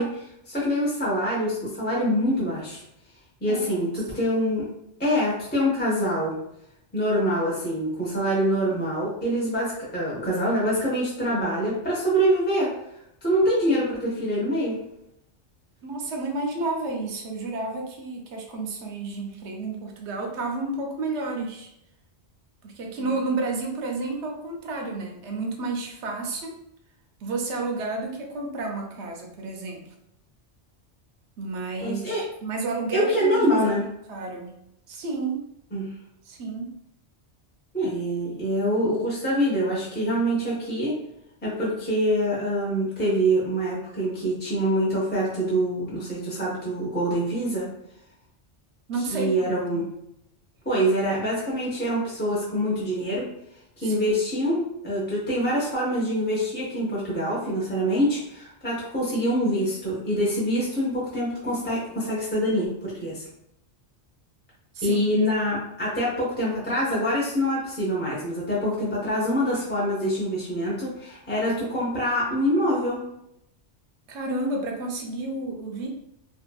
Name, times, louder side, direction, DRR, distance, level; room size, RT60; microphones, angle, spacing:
voice 1, 0.0-2.8 3.4-4.7 5.0-6.3 6.9-12.7 13.2-14.8 23.0-23.1 31.8-32.2 32.9-33.8 35.7-35.9 37.7-40.9 41.4-47.7 49.1-49.9 50.7-53.2 53.8-63.2 64.8-73.0, equal, 15° left, -7 dB, 0.5 m, -25 dB
voice 2, 15.8-21.7 22.6-26.5 27.2-29.8 31.4-33.7 34.1-34.6 34.9-35.5 36.3-36.8 48.9-49.9 53.8-54.0 64.7-65.0 74.1-75.9, right 3 dB, 85° right, 1 dB, 0.9 m, -31 dB
2.6 x 2.5 x 2.2 m, 0.79 s
omnidirectional pair, 1.2 m